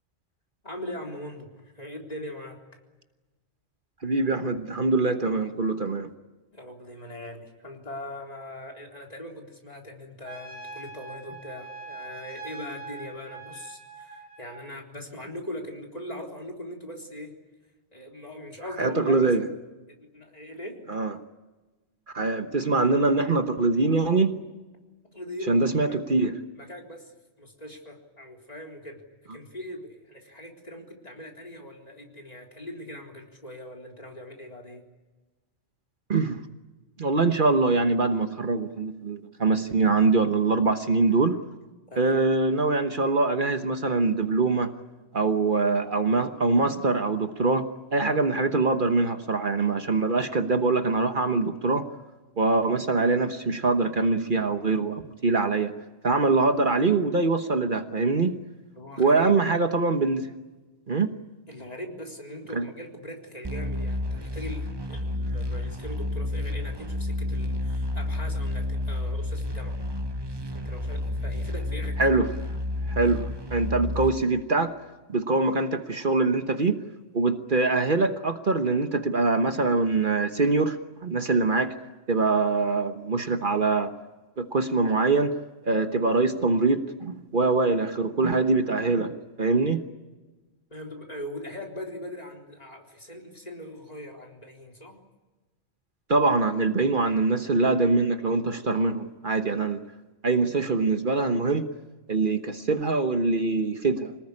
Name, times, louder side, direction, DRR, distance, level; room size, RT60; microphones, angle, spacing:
voice 1, 0.6-2.8 6.5-17.4 17.9-19.4 19.9-20.8 25.1-26.1 26.6-27.1 27.4-29.0 29.3-34.8 41.9-42.2 58.8-59.3 61.5-69.8 70.5-72.1 90.7-95.0, left 1 dB, 35° left, 0 dB, 4.0 m, -40 dB
voice 2, 4.0-6.1 18.8-19.4 20.9-21.1 22.1-24.3 25.5-26.3 36.1-36.4 37.0-41.4 42.0-44.7 45.1-51.8 52.4-55.7 56.0-58.3 59.0-60.3 60.9-61.1 62.5-62.7 72.0-72.3 72.9-74.8 75.1-76.8 77.1-81.7 82.1-83.9 84.4-85.3 85.6-89.1 89.4-89.8 96.1-99.8 100.2-101.7 102.1-104.1, right 3 dB, 50° right, 7 dB, 1.3 m, -23 dB
Trumpet, 10.2-14.6, right 3 dB, 65° right, 4.4 m, -42 dB
sound 1, 63.4-74.1, left 2 dB, 25° right, 0.9 m, -30 dB
26.5 x 19.0 x 9.9 m, 1.2 s
omnidirectional pair, 1.1 m